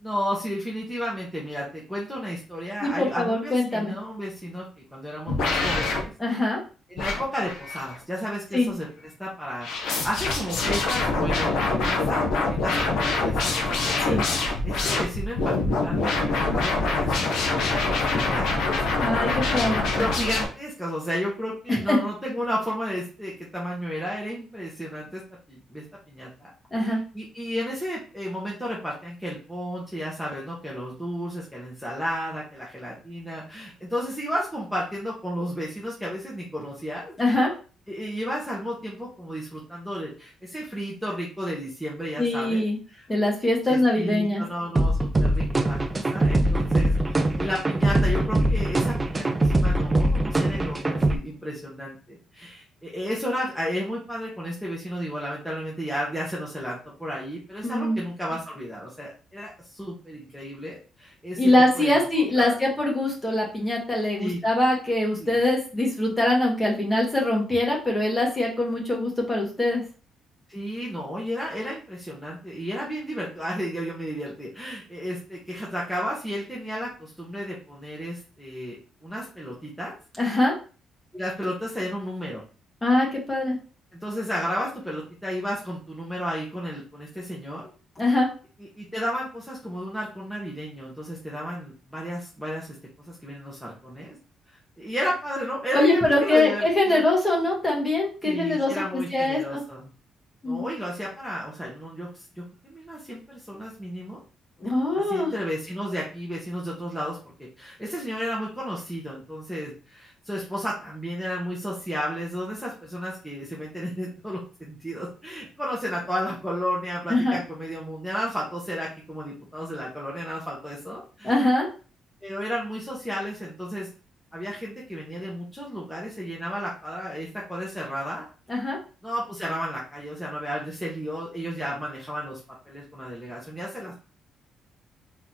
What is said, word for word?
No, sí, definitivamente. Mira, te cuento una historia. Sí, Hay por había un favor, cuéntame. vecino un vecino que cuando éramos más jóvenes, Ajá. en la época de posadas, ya sabes que eso Sí. se presta para hace como fiestas, bueno, fiestas familiares Sí. este vecino en particular Ay, qué padre. pero gigantescas, o sea, yo creo que no no tengo una forma de, este, de qué tamaño era, era impresionante esta pi esta piñata. Ajá. Y y en ese, eh, momento repartían que el ponche, ya sabes, ¿no? Que los dulces, que la ensalada, que la gelatina. Entonces, ibas compartiendo con los vecinos que a veces ni conocías, Ajá. y y ibas al mismo tiempo como disfrutando de ese friito rico de diciembre, ya sabes, Sí, de las fiestas chesquito, navideñas. no, no, superrico la cosa. Entonces, la piñata, yo creo que esa piñata encima, no, no sé, de lograr, así impresionante. E eso era ah, es muy padre con este vecino, digo, lamentablemente ya ya se nos adelantó por ahí, pero es algo que Ujú. nunca vas a olvidar, o sea, era superincreíble Y ese la tipo de hacía así la cosas. hacía por gusto, la piñata, le Sí, gustaba que sí. ustedes disfrutaran, aunque al final se rompiera, pero él la hacía con mucho gusto para ustedes. Sí, no, y era era impresionante, y era bien divertido, ay, yo yo me divertí, e este, que ja sacabas y él tenía la costumbre de poner, este, unas pelotitas Ajá. y las pelotas traían un número. Ah, qué padre. Entonces, agarrabas tu pelotita, ibas con tu número ahí con el con este señor, Ajá. y y te daban cosas como de un halcón navideño, entonces te daban varias varias, este, cosas que vienen en los halcones, y era padre, ¿no? Era Oye, pero divertido, qué qué divertido. generoso, ¿no? También, qué Sí, sí generoso era que muy hacía eso. generoso. No, y lo hacía para, o sea, no, yo yo creo que unas cien personas mínimo, así ¡Oh! entre vecinos de aquí, vecinos de otros lados, porque ese señor era muy conocido, entonces, su esposa también eran muy sociables, son de esas personas que se meten en todos los sentidos, conocen a toda la colonia, platican Ajá. con medio mundo, ya nada más faltó ser aquí como diputados de la colonia, nada más faltó eso. Ajá. Pero eran muy sociales, entonces, había gente que venía de muchos lugares, se llenaba la cuadra, esta cuadra es cerrada. Ajá. No, pues cerraban la calle, o sea, no había ese lío, ellos ya manejaban los papeles con la delegación, ya se las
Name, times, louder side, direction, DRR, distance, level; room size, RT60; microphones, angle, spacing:
voice 1, 0.0-6.1 6.9-19.0 19.9-26.5 26.8-37.1 37.9-43.1 43.7-62.0 62.4-62.6 64.2-64.4 65.2-65.4 70.5-79.9 81.1-82.4 83.9-87.7 88.8-92.7 93.1-94.2 94.8-97.1 98.2-99.9 100.4-104.2 104.9-121.4 122.2-123.9 124.3-128.3 129.0-132.4 132.6-133.9, equal, ahead, -5 dB, 1.4 m, -33 dB
voice 2, 2.8-3.9 6.2-6.6 8.5-8.7 14.0-14.2 19.0-19.8 21.7-22.0 26.7-27.0 37.2-37.5 42.2-42.8 43.1-44.4 57.6-58.0 61.4-69.8 80.2-80.5 82.8-83.6 88.0-88.3 95.7-99.6 100.4-100.7 104.6-105.3 117.1-117.4 121.2-121.7 128.5-128.8, left 1 dB, 15° left, -2 dB, 1.8 m, -23 dB
sound 1, 5.3-6.0 7.0-8.0 9.6-20.5, left 3 dB, 80° left, 1.0 m, -25 dB
sound 2, 44.8-51.2, right 1 dB, 20° right, 0.5 m, -22 dB
4.1 x 3.8 x 3.0 m, 0.36 s
cardioid pair, 90°, 0 cm